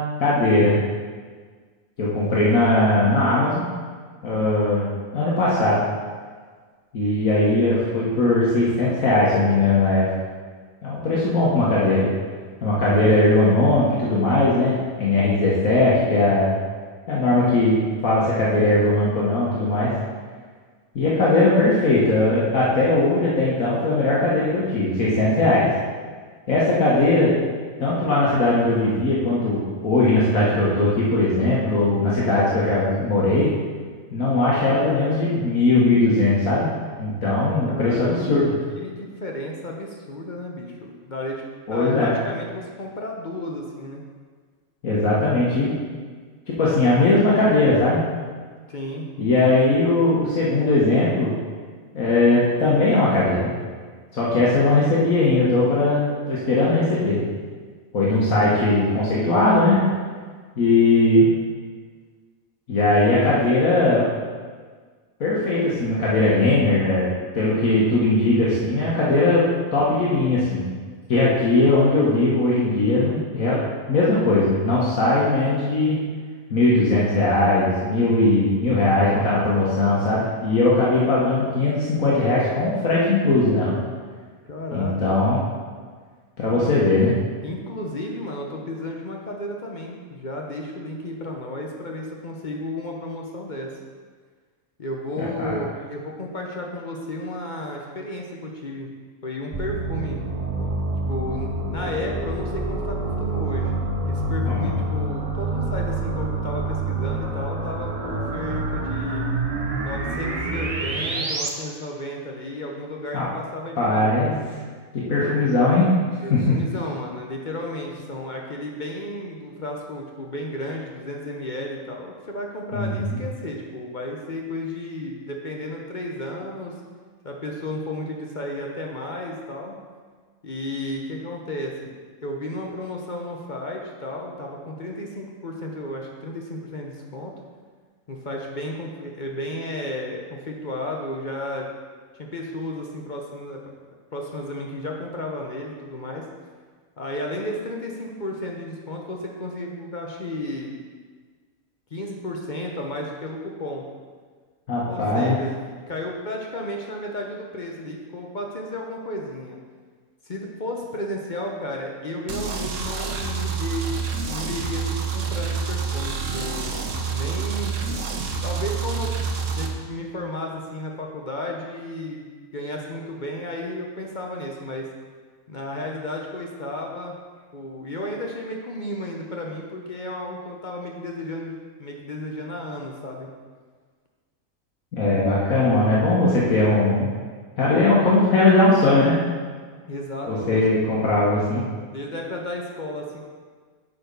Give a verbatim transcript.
cadeira que eu comprei na, na Amazon uh, ano passado. E aí foi por seiscentos reais, se eu não me engano, na época. É um preço bom para uma cadeira. É uma cadeira ergonômica e tudo mais, né? N R dezessete, que é a, é a norma que fala se a cadeira é ergonômica ou não e tudo mais. E a cadeira é perfeita. Até hoje, até então, foi a melhor cadeira que eu tive, seiscentos reais. Essa cadeira, tanto lá na cidade onde eu vivia, quanto hoje na cidade que eu estou aqui, por exemplo, ou nas cidades que eu já morei, não acho ela por menos de mil, mil e duzentos, sabe? Então, um preço absurdo. Que diferença absurda, né, bicho? Daria de, Pois é, praticamente você comprar duas, assim, né? exatamente. Tipo assim, a mesma cadeira, sabe? Sim. E aí o, o segundo exemplo é, também é uma cadeira. Só que essa eu não recebi ainda, eu tô, pra, tô esperando receber. Foi de um site conceituado, né? E, e aí a cadeira perfeita, assim, uma cadeira gamer, né? Pelo que tudo indica, assim, é a cadeira top de linha, assim. E aqui é onde eu vivo hoje em dia, é a mesma coisa. Não sai menos de mil e duzentos reais, mil, e, mil reais não tá na promoção, sabe? E eu acabei pagando quinhentos e cinquenta reais com frete incluso, né? Caraca. Então, pra você ver, né? Inclusive, mano, eu tô precisando de uma cadeira também. Já deixa o link aí pra nós pra ver se eu consigo uma promoção dessa. Eu vou, É, cara. eu vou compartilhar com você uma experiência que eu tive. Foi um perfume. Tipo, na época, eu não sei quanto tá custando hoje. Esse perfume, Uhum. tipo, todos os sites assim que eu tava pesquisando e tal, tava por cerca de novecentos e oitenta, novecentos e noventa ali, em algum lugar não passava de mil. Rapaz, que perfumizão, hein? Perfumizão, mano, literalmente. São aquele bem, um frasco, tipo, bem grande, duzentos mililitros e tal. Você vai comprar ali e Uhum. esquecer, tipo, vai ser coisa de, dependendo, três anos, se a pessoa não for muito de sair até mais e tal. E o que acontece? Eu vi numa promoção no site e tal, tava com trinta e cinco por cento, eu acho que trinta e cinco por cento de desconto. Um site bem, confe- eh, bem é, conceituado, já tinha pessoas assim próximas, próximas a mim que já compravam nele e tudo mais. Aí além desse trinta e cinco por cento de desconto, você conseguiu, acho que quinze por cento a mais pelo cupom. Ou Rapaz, seja, caiu praticamente na metade do preço ali, ficou quatrocentos e alguma coisinha. Se fosse presencial, cara, eu realmente não consegui, não iria comprar esse perfume. Tipo, nem, talvez como eu me formasse assim na faculdade e ganhasse muito bem, aí eu pensava nisso, mas na realidade que eu estava, tipo, e eu ainda achei meio com mimo ainda pra mim, porque é algo que eu tava meio que desejando, meio que desejando há anos, sabe? é bacana, mano. É bom você ter um. É é como realizar um sonho, né? Exato. Você comprar algo assim. Desde a época da escola, assim.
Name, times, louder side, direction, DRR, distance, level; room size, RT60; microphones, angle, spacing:
voice 1, 0.2-0.8 2.0-3.6 4.2-4.9 5.1-5.8 6.9-10.0 10.8-12.1 12.6-16.6 17.1-19.9 20.9-25.7 26.5-27.3 27.8-33.5 34.1-36.7 37.0-38.6 41.7-42.1 44.8-45.8 46.5-48.0 49.2-51.3 51.9-53.5 54.1-57.2 57.9-59.8 60.6-61.3 62.7-64.1 65.2-67.1 67.3-69.5 69.7-70.7 71.1-73.6 73.9-76.0 76.5-83.8 84.7-85.4 86.4-87.1 95.2-95.6 104.4-104.8 113.1-113.2 113.8-114.3 114.9-115.9 116.3-116.5 122.7-123.2 154.7-155.4 184.9-187.1 187.6-189.2 190.3-191.6, left 2 dB, 70° left, -7 dB, 1.7 m, -19 dB
voice 2, 37.7-41.4 41.7-44.0 48.7-49.1 84.4-85.4 87.4-93.7 94.8-98.9 99.2-100.2 101.1-109.2 109.8-114.2 116.2-126.7 127.2-129.8 130.4-132.0 132.2-137.3 138.1-141.7 142.1-143.6 144.1-146.3 147.0-150.7 151.9-153.8 154.9-159.6 160.2-163.8 164.2-166.8 167.1-168.0 168.4-169.1 169.6-172.2 172.5-174.9 175.5-177.1 177.5-183.3 189.8-190.6 191.9-193.2, left 1 dB, 40° left, 0 dB, 0.8 m, -33 dB
warpdrive-medium, 99.5-111.5, right 2 dB, 40° right, 0.5 m, -27 dB
sound 1, 162.3-169.7, right 5 dB, 65° right, 1.2 m, -28 dB
8.8 x 4.3 x 5.3 m, 1.5 s
omnidirectional pair, 1.5 m